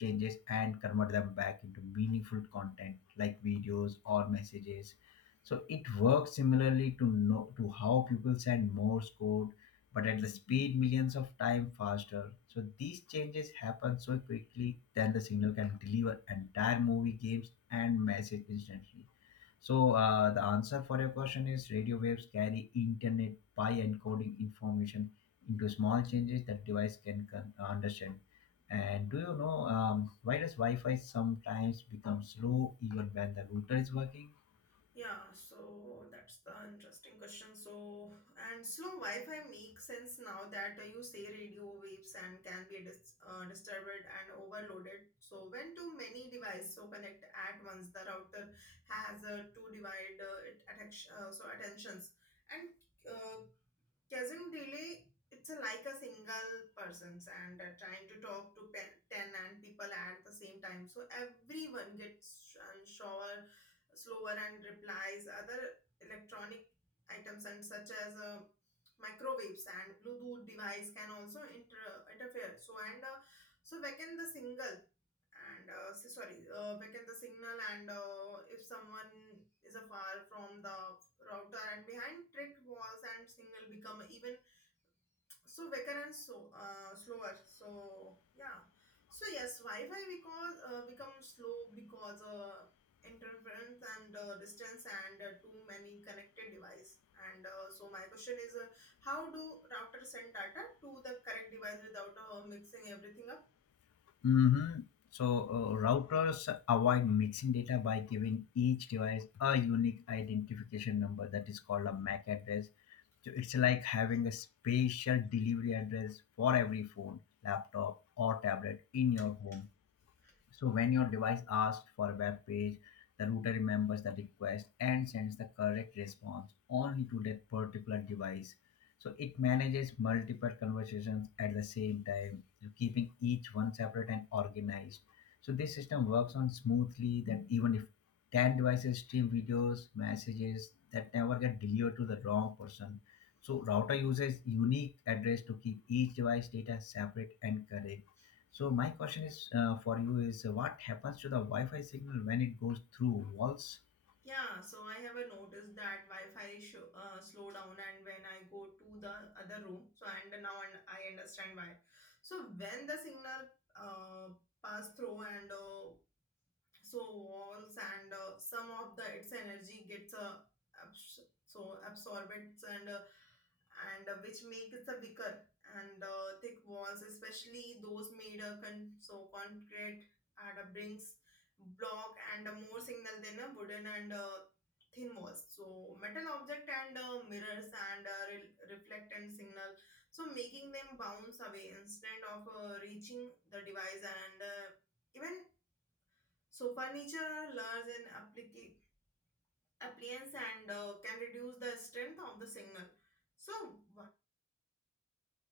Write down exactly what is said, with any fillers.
changes and convert them back into meaningful content like videos or messages. So it works similarly to know to how people send Morse code, but at the speed millions of times faster. So these changes happen so quickly that the signal can deliver entire movie, games, and message instantly. So uh, the answer for your question is radio waves carry internet by encoding information into small changes that device can con- understand. And do you know um, why does Wi-Fi sometimes become slow even when the router is working? Yeah, so that's the interesting question. So, and slow Wi-Fi makes sense now that uh, you say radio waves and can be dis- uh, disturbed and overloaded. So, when too many devices so connect at once, the router has uh, to divide uh, it attention, uh, so attentions and uh, Cousin delay, it's a, like a single person's and uh, trying to talk to pe- ten and people at the same time. So everyone gets and shower slower and replies other electronic items and such as uh, microwaves and Bluetooth device can also inter- interfere. So and uh, so weaken the single and uh, so- sorry uh, weaken the signal and uh, if someone is a far from the router and behind tricked walls and signal become even so weaker and so uh, slower so yeah so yes wi-fi because uh, becomes slow because uh, interference and uh, distance and uh, too many connected device and uh, so my question is uh, how do routers send data to the correct device without uh, mixing everything up. Mm-hmm. So uh, routers avoid mixing data by giving each device a unique identification number that is called a M A C address. So it's like having a spatial delivery address for every phone, laptop, or tablet in your home. So when your device asks for a web page, the router remembers the request and sends the correct response only to that particular device. So it manages multiple conversations at the same time, so keeping each one separate and organized. So this system works on smoothly that even if ten devices stream videos, messages that never get delivered to the wrong person. So router uses unique address to keep each device data separate and correct. So my question is uh, for you is uh, what happens to the Wi-Fi signal when it goes through walls? Yeah, so I have a noticed that Wi-Fi show, uh, slow down and when I go to the other room. So and now and I understand why. So when the signal uh, pass through and uh, so walls and uh, some of the its energy gets uh, abs- so absorbed and uh, and uh, which make it a weaker and uh, thick walls especially those made uh, con- so concrete and uh, brings block and uh, more signal than a wooden and uh, thin walls so metal object and uh, mirrors and uh, re- reflect and signal so making them bounce away instead of uh, reaching the device and uh, even so furniture are large and applica- appliance and uh, can reduce the strength of the signal. So what?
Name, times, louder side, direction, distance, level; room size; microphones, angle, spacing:
voice 1, 0.0-4.9 5.5-9.6 9.9-19.1 19.6-25.1 25.4-28.2 28.7-34.3 104.2-112.7 113.2-119.7 120.6-122.8 123.2-128.5 129.0-135.0 135.4-137.9 138.3-143.0 143.4-148.0 148.5-153.8, left 8 dB, 85° left, 0.3 m, -35 dB
voice 2, 34.9-52.7 53.0-53.5 54.1-66.6 67.1-68.5 69.0-74.8 75.3-84.7 85.4-92.7 93.0-103.5 120.2-120.3 148.2-148.3 154.2-164.4 164.6-166.0 166.8-170.4 170.7-173.4 173.7-180.1 180.4-184.5 184.9-194.7 195.1-195.5 196.5-198.7 199.8-202.9 203.4-204.1, equal, 15° left, 1.1 m, -47 dB
6.1 x 2.3 x 2.4 m
head